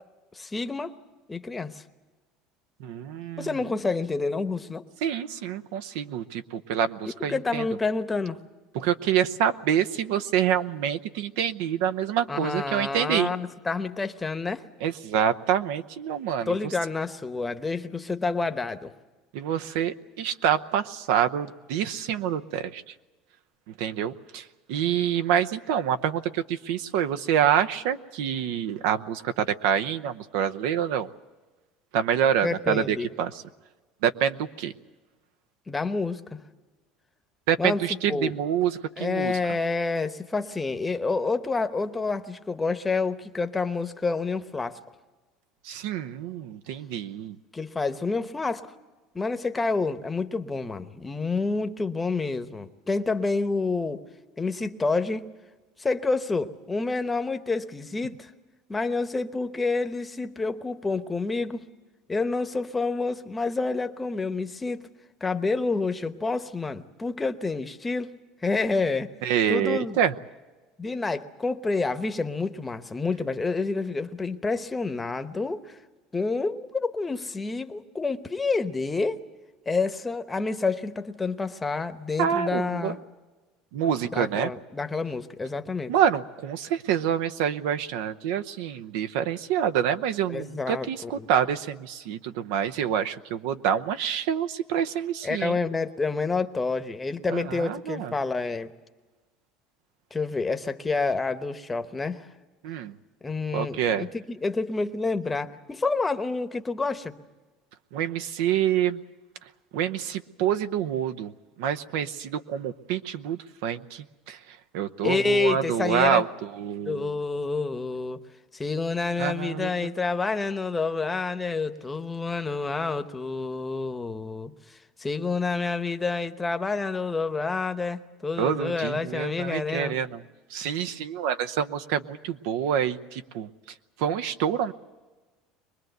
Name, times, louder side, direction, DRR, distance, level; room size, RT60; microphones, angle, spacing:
voice 1, 0.3-1.0 1.3-1.8 3.4-4.8 7.2-8.4 12.3-14.6 16.5-18.9 32.4-33.1 35.7-36.4 37.6-38.3 39.0-44.8 47.5-48.7 49.1-54.0 54.4-55.3 55.8-58.3 58.7-61.7 62.1-64.9 65.2-68.1 68.4-69.1 69.5-70.0 70.8-75.8 76.1-79.2 79.7-83.0 84.0-85.9 90.3-91.3 95.2-98.7 100.1-102.3 103.2-107.1 115.0-116.2 116.8-118.2 118.5-129.9, left 3 dB, 15° left, 9 dB, 0.9 m, -28 dB
voice 2, 2.8-3.6 5.0-7.7 8.7-13.3 14.8-16.7 19.3-22.9 23.8-31.1 31.9-33.3 34.0-34.7 37.5-39.4 45.6-47.4 69.2-70.1 82.2-83.0 83.7-84.5 85.9-95.6 97.3-98.1 102.6-103.0 103.5-104.1 107.9-109.0 109.7-111.3 111.6-117.1 119.2-119.9 128.4-130.2 130.5-133.5 134.0-134.7, right 9 dB, 80° right, 10 dB, 0.8 m, -27 dB
23.0 x 20.5 x 8.0 m, 1.3 s
cardioid pair, 135°, 0 cm